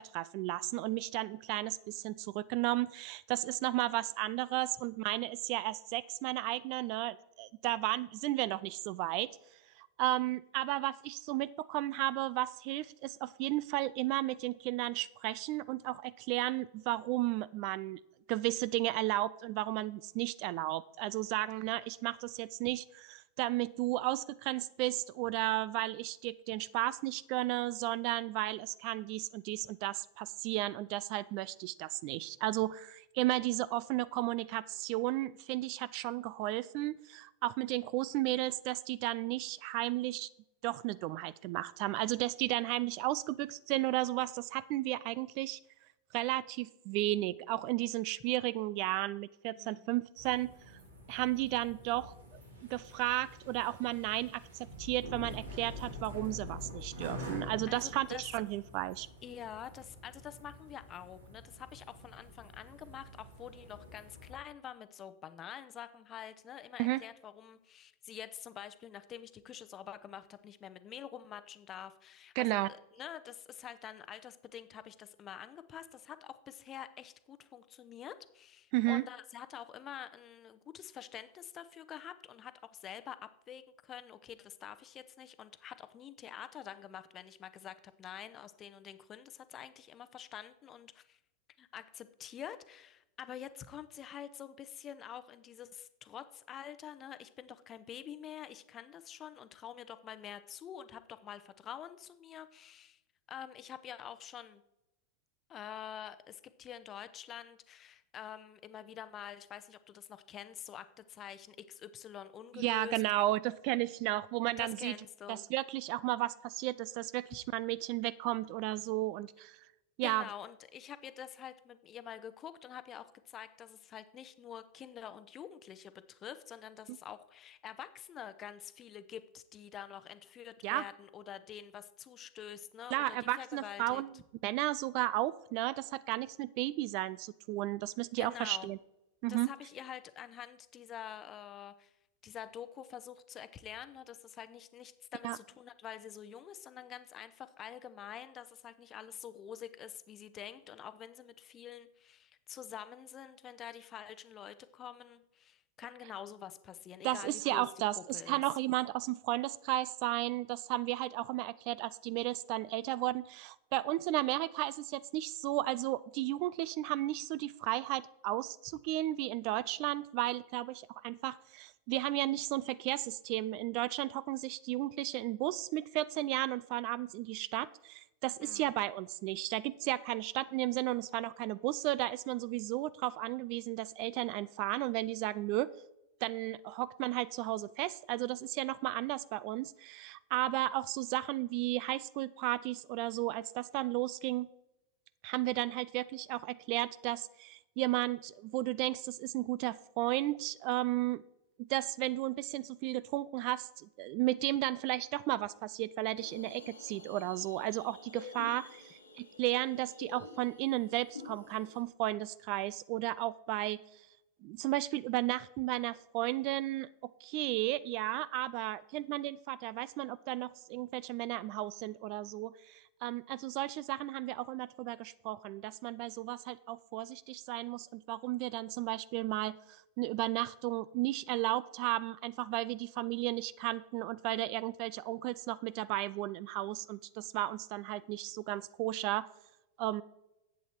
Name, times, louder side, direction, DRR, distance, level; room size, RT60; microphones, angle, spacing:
voice 1, 0.0-9.3 9.8-18.0 18.3-40.3 40.6-45.6 46.1-50.8 51.1-59.1 66.8-67.0 72.4-72.7 78.7-79.0 112.5-115.0 115.3-119.6 120.0-120.3 126.9-127.0 130.6-130.8 132.9-134.1 134.4-138.8 139.2-139.5 145.2-145.4 157.0-185.7 186.2-194.5 195.2-201.2 201.6-213.8 214.4-239.3 239.8-240.0, right 17 dB, 45° right, 20 dB, 0.3 m, -34 dB
voice 2, 49.6-49.9 57.7-58.3 59.2-91.2 91.6-103.0 103.3-104.6 105.5-113.0 114.6-115.5 120.0-134.2 138.2-138.7 139.3-141.9 142.2-157.6 158.0-158.4 178.4-178.8, left 9 dB, 30° left, 12 dB, 0.8 m, -47 dB
sound 1, 50.2-64.3, left 1 dB, 75° right, 2.2 m, -47 dB
sound 2, 206.2-211.8, left 4 dB, 80° left, 1.5 m, -49 dB
10.5 x 8.2 x 4.5 m, 0.90 s
figure-of-eight pair, 90°, 0 cm